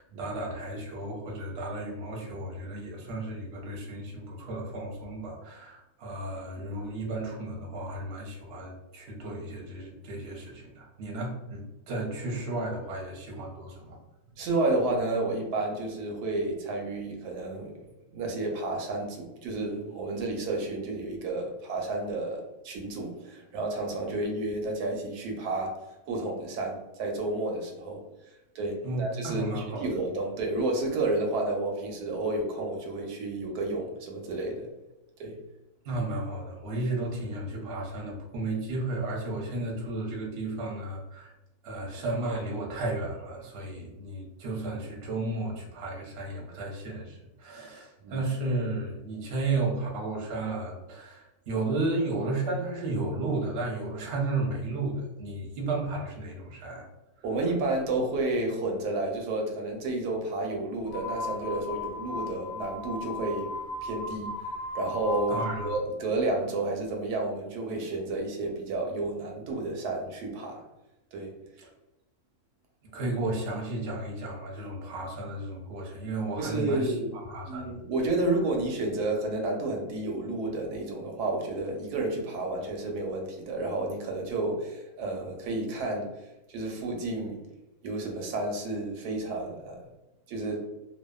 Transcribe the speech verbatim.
打打台球或者打打羽毛球，我觉得也算是一个对身心不错的放松吧。呃，如果一般出门的话，还是蛮喜欢去做一些这这些事情的。你呢？嗯，在去室外的话，也喜欢做什么？室外的话呢，我一般就是会参与可能那些爬山组，就是我们这里社区就有一个爬山的群组，然后常常就会约大家一起去爬不同的山，在周末的时候，对，那嗯，就是那还蛮群好的。体活动。对，如果是个人的话呢，我平时偶尔有空，我就会去游个泳什么之类的。对，那蛮好的，我一直都挺想去爬山的，不过没机会，而且我现在住的这个地方呢，呃，山脉离我太远了，所以你就算去周末去爬一个山也不太现实。但是以前也有爬过山了，有的有的山它是有路的，但有的山它是没路的。你一般爬的是哪种山啊？我们一般都会混着来，就说可能这一周爬有路的，那相对来说有路的难度就会偏低，然后当然了。隔隔两周还是怎么样，我们就会选择一些比较有难度的山去爬。对，你可以给我详细讲一讲吗？这种爬山的这种过程，因为我就还是蛮喜是欢爬山的。嗯，我觉得如果你选择可能难度很低、有路的那种的话，我觉得一个人去爬完全是没有问题的。然后你可能就呃可以看，就是附近有什么山是非常呃，就是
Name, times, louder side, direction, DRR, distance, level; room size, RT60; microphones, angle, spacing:
voice 1, 0.0-14.0 28.8-29.9 35.8-41.3 41.6-56.9 65.3-65.7 71.6-71.7 72.9-77.8, right 2 dB, 55° right, -2 dB, 0.8 m, -33 dB
voice 2, 14.4-25.8 26.1-28.0 28.5-34.7 35.2-35.4 48.0-48.2 57.2-63.5 63.8-64.3 64.7-70.6 71.1-71.3 76.4-77.2 77.5-86.2 86.5-87.4 87.8-89.9 90.3-90.7, right 2 dB, 85° right, 1 dB, 1.1 m, -31 dB
sound 1, 60.8-65.8, left 2 dB, 85° left, 1.1 m, -36 dB
2.7 x 2.2 x 2.2 m, 0.99 s
omnidirectional pair, 1.6 m